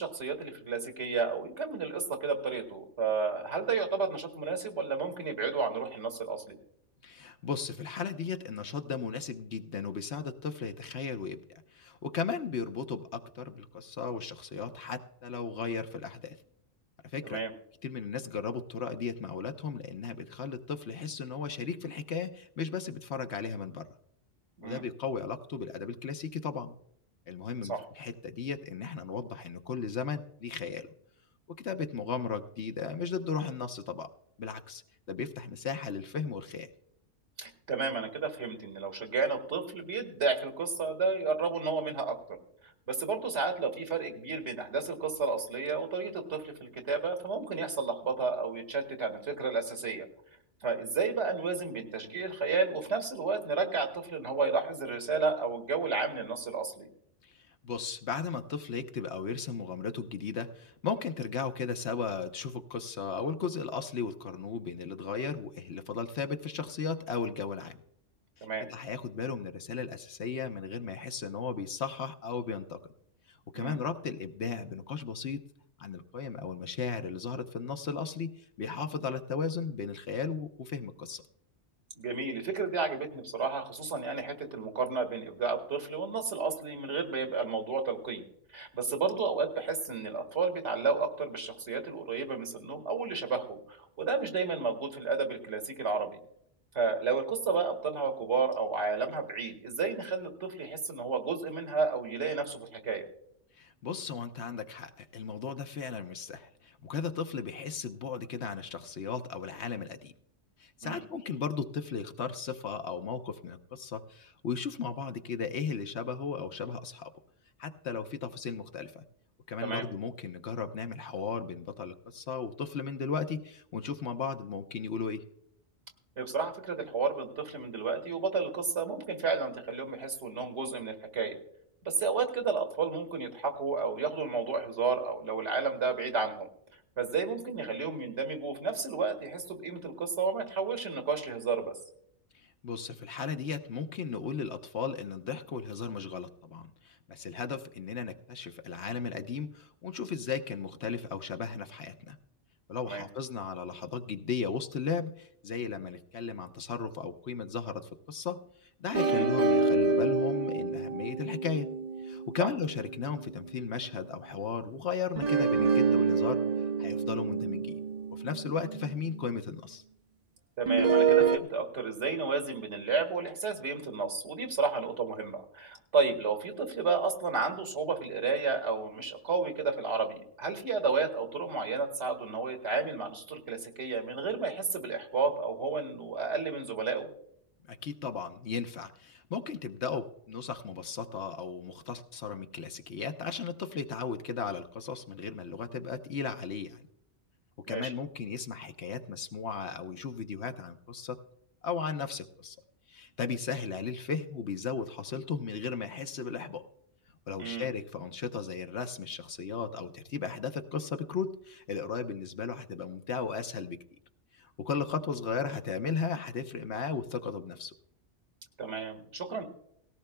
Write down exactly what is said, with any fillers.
الشخصيات اللي في الكلاسيكية أو يكمّل القصة كده بطريقته، فهل ده يعتبر نشاط مناسب والّا ممكن يبعده عن روح النص الأصلي؟ بُص، في الحالة ديّة النشاط ده مناسب جدًا وبيساعد الطفل يتخيّل ويبدع، وكمان بيربطه بأكتر بالقصة والشخصيات حتى لو غيّر في الأحداث. على فكرة تمام. كتير من الناس جرّبوا الطرق ديّة مع أولادهم لإنها بتخلّي الطفل يحس إن هو شريك في الحكاية مش بس بيتفرّج عليها من برّه، وده إمم. بيقوي علاقته بالأدب الكلاسيكي طبعًا. المهم في صح. الحتّة ديّة إن إحنا نوضّح إن كل زمن ليه خياله، وكتابة مغامرة جديدة مش ضد روح النص طبعًا، بالعكس ده بيفتح مساحة للفهم والخيال. تمام، أنا كده فهمت إن لو شجّعنا الطفل بيبدع في القصة ده يقرّبه إن هو منها أكتر، بس برضه ساعات لو في فرق كبير بين أحداث القصة الأصلية وطريقة الطفل في الكتابة، فممكن يحصل لخبطة أو يتشتت عن الفكرة الأساسية، فإزاي بقى نوازن بين تشجيع الخيال وفي نفس الوقت نرجّع الطفل إن هو يلاحظ الرسالة أو الجو العام للنص الأصلي؟ بُص، بعد ما الطفل يكتب أو يرسم مغامرته الجديدة، ممكن ترجعوا كده سوا تشوفوا القصة أو الجزء الأصلي وتقارنوه بين اللي اتغير وإيه اللي فضل ثابت في الشخصيات أو الجو العام. كده تمام. هياخد باله من الرسالة الأساسية من غير ما يحس إن هو بيصحح أو بينتقد. وكمان إمم. ربط الإبداع بنقاش بسيط عن القيم أو المشاعر اللي ظهرت في النص الأصلي بيحافظ على التوازن بين الخيال و- وفهم القصة. جميل، الفكرة دي عجبتني بصراحة، خصوصًا يعني حتّة المقارنة بين إبداع الطفل والنص الأصلي من غير ما يبقى الموضوع تلقيني، بس برضه أوقات باحس إن الأطفال بيتعلقوا أكتر بالشخصيات القريبة من سنهم أو اللي شبههم، وده مش دايمًا موجود في الأدب الكلاسيكي العربي، فلو القصة بقى أبطالها كبار أو عالمها بعيد، إزاي نخلّي الطفل يحس إن هو جزء منها أو يلاقي نفسه في الحكاية؟ بُص، هو أنت عندك حق، الموضوع ده فعلًا مش سهل، وكذا طفل بيحس ببُعد كده عن الشخصيات أو العالم القديم. ساعات إمم. ممكن برضه الطفل يختار صفة أو موقف من القصة ويشوف مع بعض كده إيه اللي شبهه أو شبه أصحابه، حتى لو في تفاصيل مختلفة. وكمان برضه تمام. ممكن نجرب نعمل حوار بين بطل القصة وطفل من دلوقتي ونشوف مع بعض ممكن يقولوا إيه. هي بصراحة فكرة الحوار بين طفل من دلوقتي وبطل القصة ممكن فعلا تخليهم يحسوا إنهم جزء من الحكاية، بس أوقات كده الأطفال ممكن يضحكوا أو ياخدوا الموضوع هزار أو لو العالم ده بعيد عنهم، فإزاي ممكن نخليهم يندمجوا وفي نفس الوقت يحسوا بقيمة القصة وما يتحولش النقاش لهزار بس؟ بُص، في الحالة ديّة ممكن نقول للأطفال إن الضحك والهزار مش غلط طبعًا، بس الهدف إننا نكتشف العالم القديم ونشوف إزاي كان مختلف أو شبهنا في حياتنا. ولو تمام. حافظنا على لحظات جدية وسط اللعب، زي لمّا نتكلم عن تصرُّف أو قيمة ظهرت في القصة، ده هيخلّيهم يخلّوا بالهم إن أهمية الحكاية. وكمان صح. لو شاركناهم في تمثيل مشهد أو حوار وغيّرنا كده بين الجد والهزار، هيفضلوا مندمجين وفي نفس الوقت فاهمين قيمة النص. تمام، أنا كده فهمت أكتر إزاي نوازن بين اللعب والإحساس بقيمة النص، ودي بصراحة نقطة مهمة. طيب لو في طفل بقى أصلا عنده صعوبة في القراية أو مش قوي كده في العربي، هل في أدوات أو طرق معينة تساعده إن هو يتعامل مع النصوص الكلاسيكية من غير ما يحس بالإحباط أو هو إنه أقل من زملائه؟ أكيد طبعًا ينفع، ممكن تبدأوا بنسخ مبسطة أو مختصرة من الكلاسيكيات عشان الطفل يتعود كده على القصص من غير ما اللغة تبقى تقيلة عليه يعني. وكمان ماشي. ممكن يسمع حكايات مسموعة أو يشوف فيديوهات عن قصة أو عن نفس القصة، ده بيسهل عليه الفهم وبيزود حصيلته من غير ما يحس بالإحباط. ولو امم. شارك في أنشطة زي الرسم الشخصيات أو ترتيب أحداث القصة بكروت، القراية بالنسبة له هتبقى ممتعة وأسهل بكتير. وكل خطوة صغيرة هتعملها هتفرق معاه وثقته بنفسه. تمام، شكرا.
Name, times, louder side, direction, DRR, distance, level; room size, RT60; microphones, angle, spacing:
voice 1, 0.0-6.6 17.2-17.5 24.6-24.8 27.7-27.8 37.4-42.4 42.9-50.1 50.6-56.9 68.4-68.7 73.5-73.8 82.0-88.2 88.5-96.1 96.7-103.1 110.8-111.0 119.6-119.9 126.2-131.4 131.9-136.5 137.0-141.7 152.9-153.1 159.0-159.3 162.4-162.5 170.6-187.1 197.7-197.9 207.4-207.7 218.6-219.4, right 4 dB, 75° right, 6 dB, 2.1 m, -32 dB
voice 2, 7.0-16.4 17.1-17.4 17.8-23.9 24.6-26.8 27.3-30.9 31.6-34.1 34.4-34.8 35.1-36.7 57.2-67.8 68.4-72.8 73.3-75.4 75.8-78.3 78.6-81.2 103.6-110.1 110.6-117.1 117.6-119.0 119.5-125.2 142.3-152.2 152.7-161.7 162.0-166.4 166.8-167.8 168.1-169.8 187.7-196.8 197.7-201.2 201.6-202.6 202.9-206.6 207.3-213.8 214.3-217.7, left 6 dB, 70° left, 8 dB, 1.1 m, -36 dB
sound 1, 158.9-163.5 165.2-169.3 170.7-171.4, right 5 dB, 45° right, 0.6 m, -28 dB
19.5 x 17.0 x 2.3 m, 0.72 s
omnidirectional pair, 1.2 m